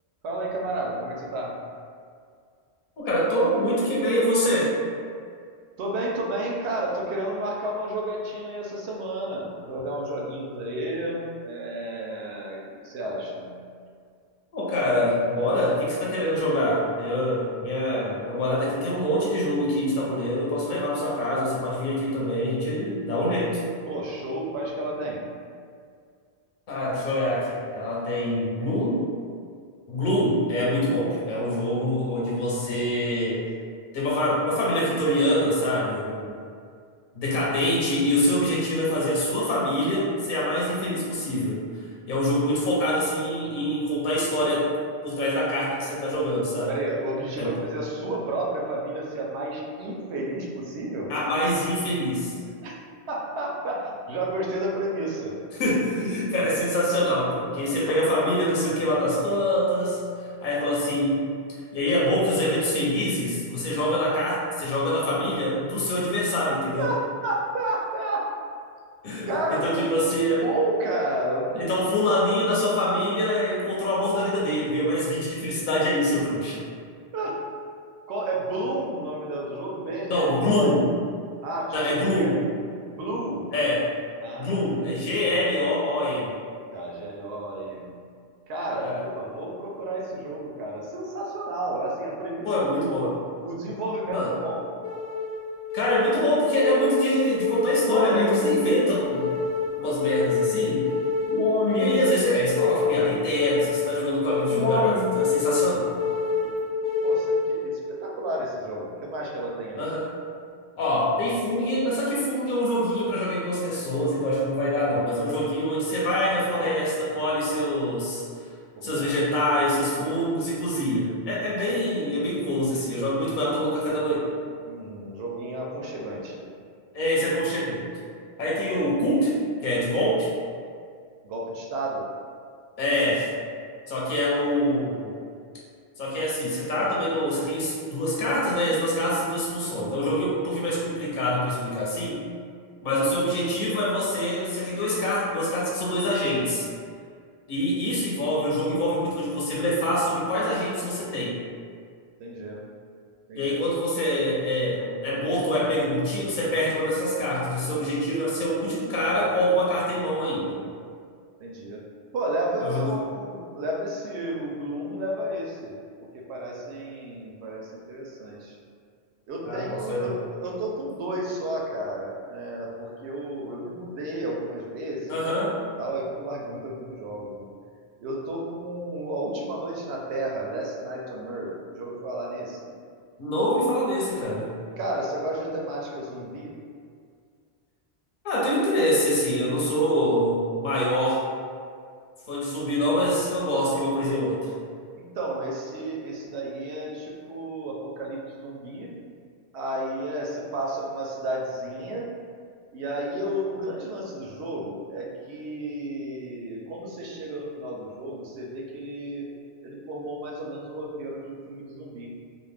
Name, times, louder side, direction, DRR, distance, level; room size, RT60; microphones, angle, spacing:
voice 1, 0.2-1.5 5.8-12.6 12.8-13.5 23.9-25.3 46.7-51.1 52.6-52.7 53.1-55.4 66.8-68.3 69.3-69.9 70.4-71.7 77.1-77.4 78.1-80.8 81.4-81.8 82.1-82.3 82.9-83.5 84.2-84.9 86.7-87.9 88.5-93.1 93.4-94.7 107.0-109.9 118.7-119.1 124.6-126.4 131.2-132.1 142.8-143.0 152.2-152.6 153.3-153.6 161.4-161.8 162.1-165.8 166.1-168.6 169.3-175.5 175.8-177.5 178.0-182.7 184.8-186.5 195.0-198.9 199.5-202.1 202.7-209.3 209.6-212.1, right 1 dB, 85° right, -2 dB, 0.8 m, -31 dB
voice 2, 3.0-4.7 14.5-23.6 26.7-29.0 29.9-33.4 33.9-36.4 37.1-41.6 42.1-44.7 45.0-46.7 47.4-47.5 51.1-52.3 55.5-61.3 61.7-66.9 69.0-70.4 71.5-76.7 80.1-80.8 81.7-82.4 83.5-83.9 84.3-86.3 88.8-89.0 92.4-93.1 94.1-94.3 95.7-99.3 99.8-100.8 101.7-105.9 109.8-110.1 110.8-118.5 118.8-124.3 126.9-127.9 128.4-129.3 129.6-130.3 132.8-133.3 133.9-135.1 136.0-142.2 142.8-146.7 147.5-151.3 153.3-160.6 162.6-163.0 169.5-170.1 175.1-175.6 183.2-184.5 188.2-191.3 192.3-194.5, equal, 55° left, -6 dB, 0.8 m, -25 dB
sound 1, 94.8-107.8, left 4 dB, 85° left, 0.9 m, -26 dB
2.5 x 2.1 x 3.3 m, 2.1 s
omnidirectional pair, 1.1 m